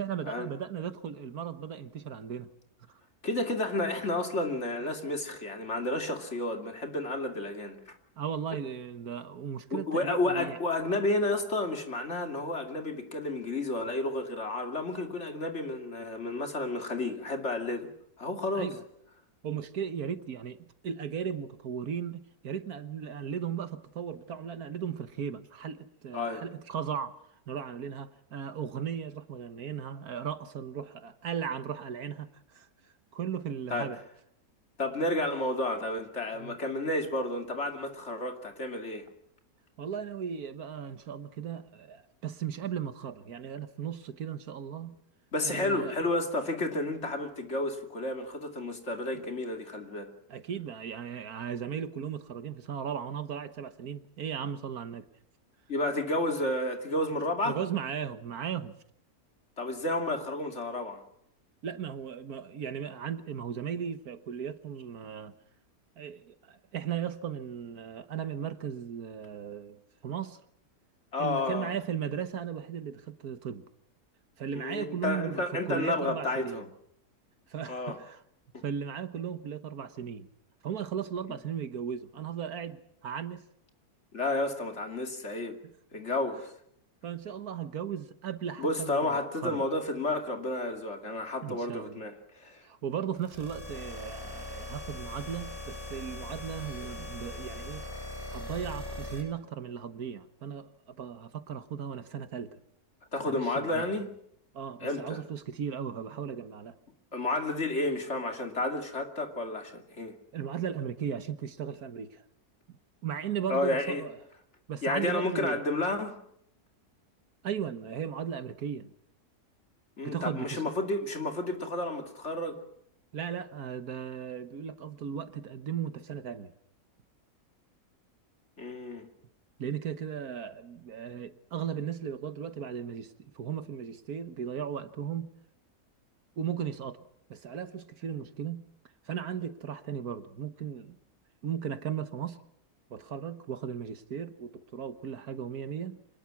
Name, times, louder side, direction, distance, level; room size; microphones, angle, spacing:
voice 1, 0.0-2.5 8.2-10.6 18.5-18.8 19.4-27.1 27.5-32.7 33.1-34.0 36.3-36.6 39.8-45.0 45.4-46.0 49.1-49.2 50.3-55.1 57.4-58.8 61.6-65.3 66.0-69.8 70.0-70.4 71.2-73.6 74.4-76.6 77.5-78.2 78.6-80.3 80.6-83.5 87.0-89.6 91.4-92.0 92.6-97.8 98.3-102.6 103.3-103.9 104.5-106.8 110.3-112.2 112.7-112.8 113.0-114.2 114.7-115.6 117.4-118.9 120.0-120.6 123.1-126.5 129.6-135.3 136.4-137.0 137.3-138.7 139.1-141.0 141.4-142.4 142.9-146.0, right 8 dB, 75° right, 1.7 m, -36 dB
voice 2, 3.2-7.8 9.7-17.9 18.2-18.7 26.1-26.4 33.7-33.9 34.8-39.1 45.3-50.1 55.7-57.6 59.6-61.0 71.1-71.7 74.5-76.7 77.7-78.0 78.5-78.6 84.1-85.6 85.9-86.5 88.6-92.6 103.1-104.1 104.8-105.2 107.1-110.2 113.5-114.0 114.8-116.2 120.0-122.6 128.6-129.1, left 2 dB, 45° left, 2.8 m, -31 dB
sound 1, 93.2-99.2, left 2 dB, 20° left, 6.5 m, -40 dB
26.0 x 20.0 x 6.0 m
omnidirectional pair, 1.6 m